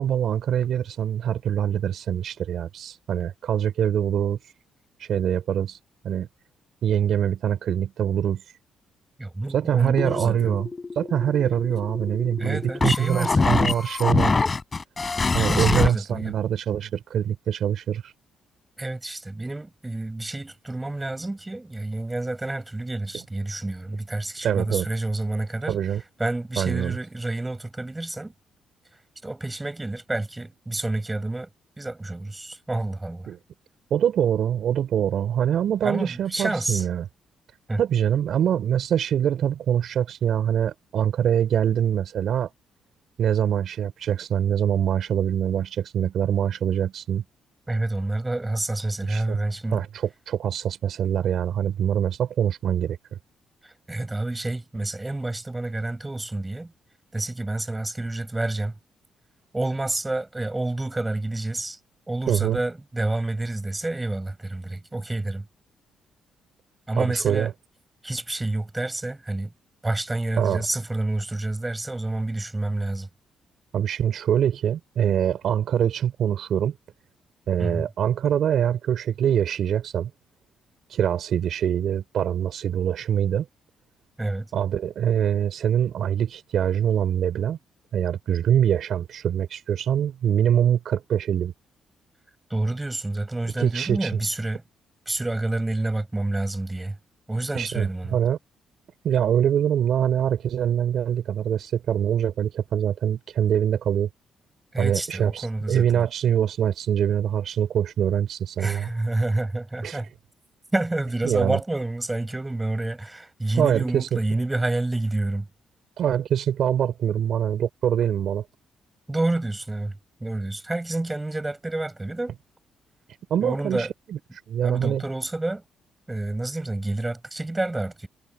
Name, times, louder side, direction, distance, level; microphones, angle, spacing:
voice 1, 0.0-4.4 5.0-5.8 6.0-6.3 6.8-8.4 9.5-10.7 10.9-14.4 15.3-18.1 23.1-23.2 24.4-24.9 25.7-26.0 26.6-27.0 33.3-33.4 33.9-37.0 37.8-42.5 43.2-47.2 49.1-49.4 49.7-53.0 62.3-62.6 67.0-67.5 70.4-70.7 73.7-76.8 77.5-80.1 80.9-83.4 84.5-87.6 87.9-91.5 93.6-94.1 97.5-98.4 99.0-104.1 104.8-108.9 109.8-110.0 111.2-111.6 113.6-114.2 116.0-118.5 123.3-124.2 124.5-125.0, right 9 dB, 65° right, 5.0 m, -24 dB
voice 2, 9.2-10.5 12.4-13.7 15.5-16.4 18.8-25.8 26.2-28.3 29.2-31.5 31.8-33.3 35.8-36.8 37.7-37.8 47.7-49.8 53.6-56.7 57.1-58.8 59.5-61.8 62.1-65.5 66.9-67.5 68.0-69.5 69.8-73.1 77.6-77.9 84.2-84.5 92.5-94.6 95.1-97.0 97.3-98.2 104.7-106.0 108.6-110.1 110.7-115.5 119.1-119.9 120.2-122.3 123.4-123.9 124.6-125.6 126.1-128.1, right 2 dB, 15° right, 7.8 m, -28 dB
sound 1, 10.0-15.9, left 4 dB, 30° left, 4.4 m, -25 dB
cardioid pair, 90°, 0 cm